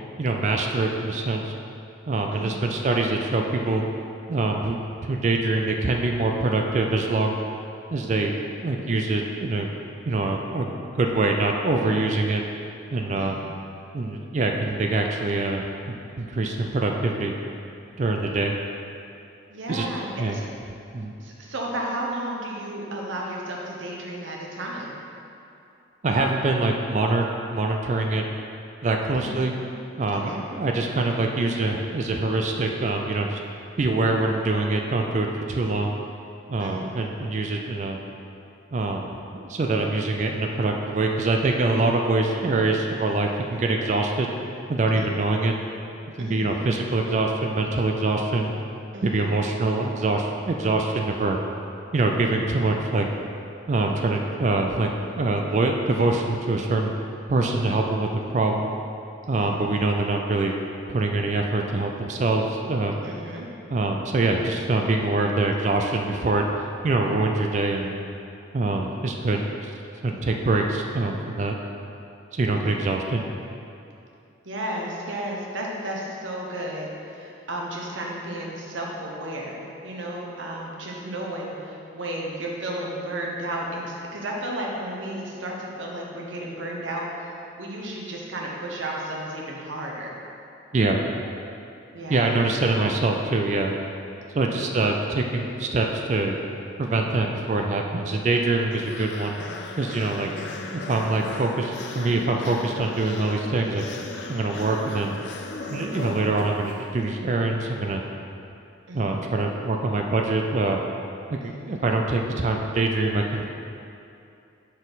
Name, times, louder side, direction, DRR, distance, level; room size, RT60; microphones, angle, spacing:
voice 1, 0.2-1.5 2.1-3.8 4.3-7.4 7.9-9.7 10.0-10.7 10.9-12.4 12.9-13.4 13.9-17.3 18.0-18.5 19.7-19.9 20.2-20.4 20.9-21.1 26.0-28.2 28.8-29.5 30.0-33.4 33.8-35.9 36.5-38.0 38.7-44.3 44.7-45.5 46.2-48.5 49.0-51.4 51.9-53.1 53.7-56.9 57.3-58.7 59.3-60.6 60.9-63.0 63.7-66.5 66.8-67.9 68.5-69.7 70.0-71.6 72.3-73.3 90.7-91.0 92.1-93.8 94.3-96.4 96.8-99.4 99.7-100.3 100.7-103.9 104.3-105.2 105.7-108.0 108.9-110.8 111.3-113.4, right 2 dB, 35° right, 2 dB, 0.3 m, -24 dB
voice 2, 2.3-2.8 13.2-13.5 19.5-20.4 21.2-24.9 29.1-29.4 30.1-30.4 36.6-37.0 45.0-45.1 46.2-46.6 48.9-49.3 59.3-59.6 63.0-63.5 72.6-72.8 74.4-87.1 87.6-90.2 91.9-92.4 94.5-94.9 100.2-100.5 106.0-106.3 108.9-109.1 111.4-111.6, right 1 dB, 80° right, -2 dB, 1.0 m, -33 dB
sound 1, 98.7-107.2, left 2 dB, 65° left, 0.5 m, -37 dB
6.9 x 4.1 x 4.0 m, 2.7 s
head